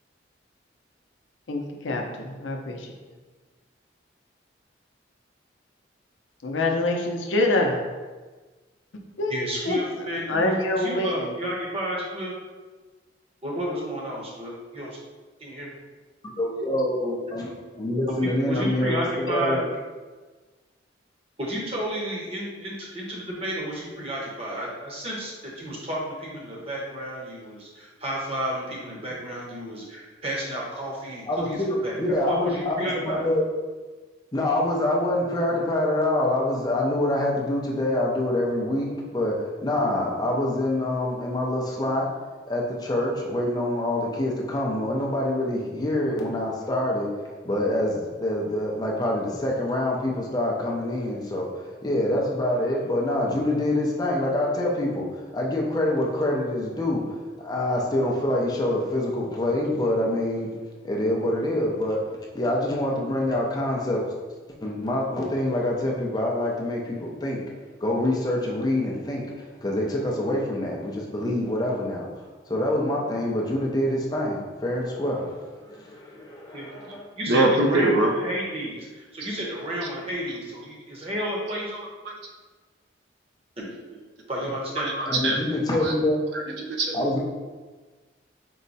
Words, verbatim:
Em que captain? How appreciate it. Congratulations, Judah. Yeah, Swift and On your you, uh, win. you got any fires, Swift? What what was going on, Swift? You don't can you hear me? Yo, I'm, I'm Okay, listening in. was you I'm here. What's the preoccupied? word? Was you totally in, into into the debate, or was you preoccupied? I, I sensed that you was talking to people in the background. You was high fiving people in the background. You was passing out coffee and I was cookies in the pretty, yeah, background. I What was was, you I was in preoccupied? the, no, I was, I wasn't preoccupied at all. I was, I knew what I had to do today. I do it every week, but nah, I was in, um, in my little slot at the church waiting on all the kids to come. Well, nobody really hear it when I started, but as the, the, like probably the second round, people started coming in. So yeah, that's about it. But nah, Judah did his thing. Like I tell people, I give credit where credit is due. I still don't feel like he showed a physical play, but I mean, it is what it is. But yeah, I just wanted to bring out concepts. My thing, like I tell people, I like to make people think. Go research and read and think, because they took us away from that. We just believe whatever now. So that was my thing, but Judah did his thing, fair and square. Yeah. You said the realm of Hades. So you said the realm of Hades. So is hell a place? If I don't understand, understand. You can tell me that. I was,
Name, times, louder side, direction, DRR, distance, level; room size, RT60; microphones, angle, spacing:
voice 1, 1.5-2.9 6.4-7.8 9.2-9.8 10.3-11.4, left 2 dB, 85° left, 2 dB, 0.6 m, -25 dB
voice 2, 9.3-12.3 13.4-15.0 15.4-15.8 17.3-17.8 18.1-19.6 21.4-33.2 76.5-76.7 77.2-81.8 83.6-84.0 84.3-85.0, right 1 dB, 30° right, -4 dB, 0.9 m, -32 dB
voice 3, 16.4-17.5 17.8-19.6 31.3-33.4 34.3-42.1 42.5-47.2 47.4-60.5 60.8-64.1 64.6-67.4 67.8-69.2 69.6-77.1 85.0-86.2 86.9-87.2, left 1 dB, 20° left, -2 dB, 0.5 m, -26 dB
voice 4, 77.3-78.1 81.7-81.8 82.1-82.2 84.8-85.4 85.8-85.9 86.3-87.1, right 2 dB, 65° right, 1 dB, 0.5 m, -23 dB
4.6 x 2.1 x 4.0 m, 1.3 s
head